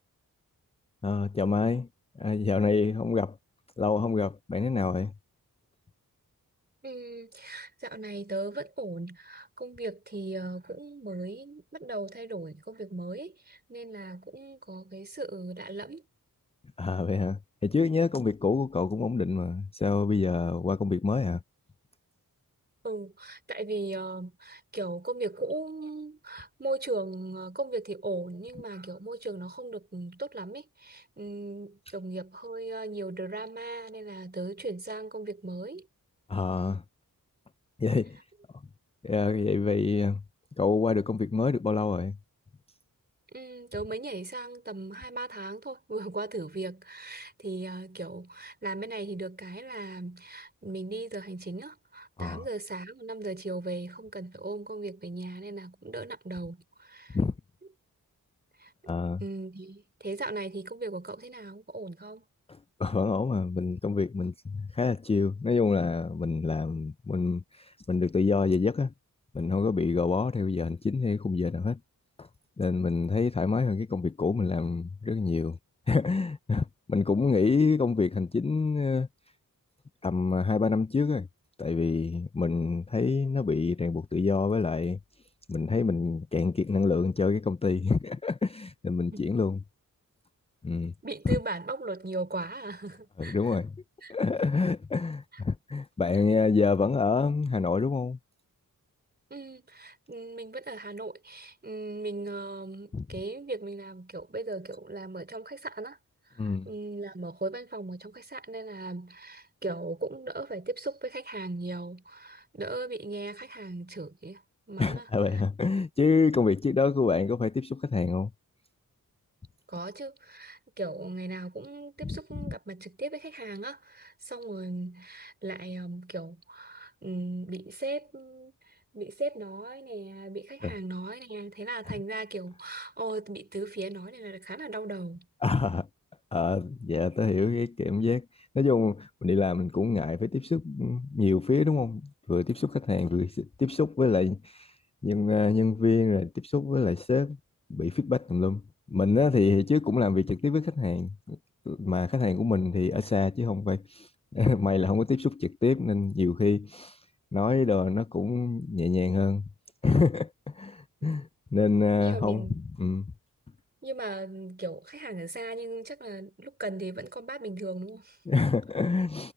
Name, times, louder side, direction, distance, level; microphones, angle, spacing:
voice 1, 1.0-1.9 2.2-3.4 3.8-5.1 16.8-21.4 36.3-36.8 37.8-38.2 39.0-40.2 40.6-42.2 52.2-52.4 57.1-57.3 58.9-59.2 62.8-68.9 69.3-71.8 72.2-72.3 72.6-75.6 75.9-79.1 80.0-81.3 81.6-85.0 85.5-89.6 90.6-90.9 91.2-91.4 93.2-93.7 94.1-98.2 102.9-103.1 106.4-106.7 114.8-118.3 122.0-122.5 130.6-130.7 135.4-135.9 136.3-144.8 145.0-147.4 147.7-148.6 148.9-151.4 151.7-157.0 157.3-159.5 159.8-161.3 161.5-162.4 162.8-163.1 168.3-169.3, left 4 dB, 20° left, 0.3 m, -27 dB
voice 2, 6.8-16.0 17.8-17.9 22.8-35.9 43.3-57.2 58.6-58.7 59.2-62.2 89.1-89.2 91.0-93.6 94.0-94.1 95.3-95.4 99.3-106.0 106.3-114.4 114.7-115.4 119.7-135.3 161.0-161.1 162.0-162.6 163.8-168.2, right 2 dB, 30° right, 3.6 m, -37 dB
wide cardioid pair, 100°, 35 cm